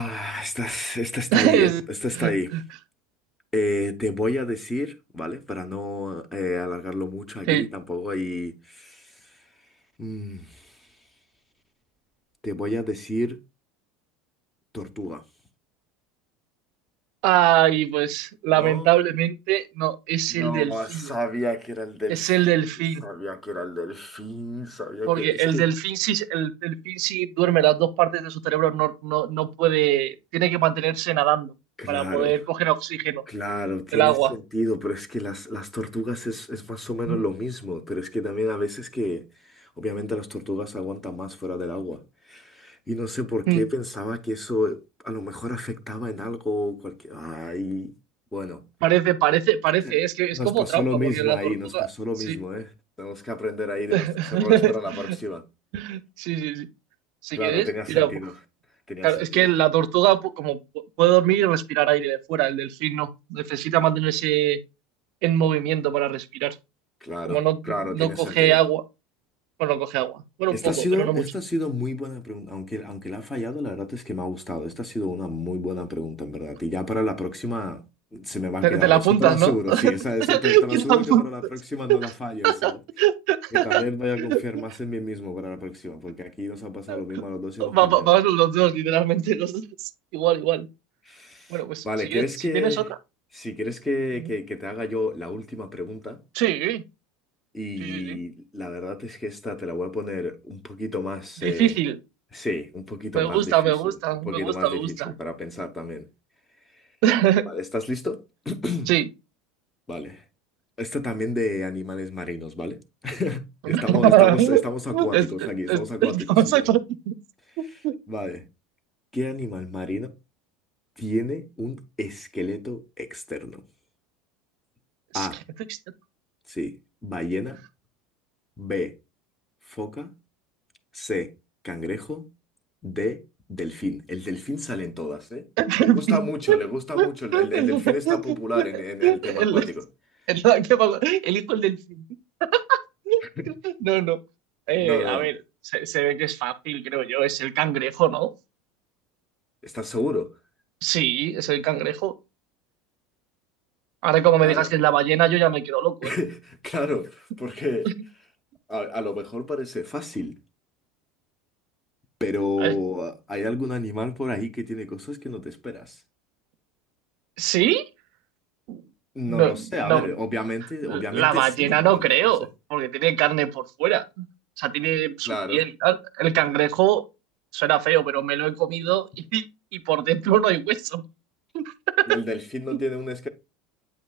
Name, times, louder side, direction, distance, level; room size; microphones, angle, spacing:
voice 1, 0.0-2.5 3.5-9.1 10.0-10.7 12.4-13.4 14.7-15.2 18.5-18.9 20.3-22.5 23.0-25.7 31.8-32.4 33.3-42.0 42.3-47.9 48.3-48.6 50.3-52.7 53.0-55.4 57.3-58.3 58.9-59.5 67.0-68.6 70.5-77.8 78.1-82.8 83.5-88.1 91.1-91.6 91.8-92.9 93.3-96.2 97.5-101.8 102.3-104.0 104.2-106.1 107.5-108.9 109.9-110.2 110.8-116.3 116.5-116.7 118.1-118.5 119.1-120.1 121.0-123.6 125.1-125.4 126.5-126.8 127.0-127.6 128.6-128.9 129.7-130.1 130.9-131.3 131.6-132.3 132.8-133.2 133.5-135.5 135.7-139.8 143.4-143.5 144.8-145.3 149.6-150.3 154.4-154.7 156.0-157.9 158.7-160.4 162.2-166.0 169.1-172.3 175.2-175.6 182.1-183.3, left 1 dB, 10° left, 0.8 m, -30 dB
voice 2, 1.3-1.8 2.2-2.6 7.5-7.6 17.2-21.1 22.1-23.0 25.1-31.5 31.9-33.2 33.9-34.3 37.1-37.2 43.5-43.6 48.8-51.9 52.3-52.4 53.9-55.2 55.7-56.7 57.2-58.1 59.0-60.6 61.0-64.6 65.2-66.5 67.2-67.6 67.9-68.8 69.6-71.2 78.6-79.9 80.3-81.2 81.9-82.0 82.4-82.7 83.0-83.8 84.2-84.4 86.9-87.0 87.6-89.7 90.1-90.7 91.5-92.2 92.5-92.8 96.3-96.8 97.8-98.2 101.4-102.0 103.1-105.1 107.0-107.4 108.9-109.0 113.7-114.6 114.9-117.1 117.6-117.9 125.1-125.3 135.6-136.2 136.5-136.6 136.9-138.2 138.5-139.7 140.3-142.0 142.5-142.8 143.1-144.2 144.7-145.3 145.7-148.3 150.8-152.1 154.0-156.1 162.6-162.7 167.4-167.8 168.7-168.8 169.3-169.5 169.8-170.1 170.8-174.3 174.6-177.0 177.5-179.4 179.7-181.0 181.5-182.1, right 14 dB, 60° right, 0.5 m, -22 dB
8.2 x 5.4 x 2.3 m
supercardioid pair, 140°, 0 cm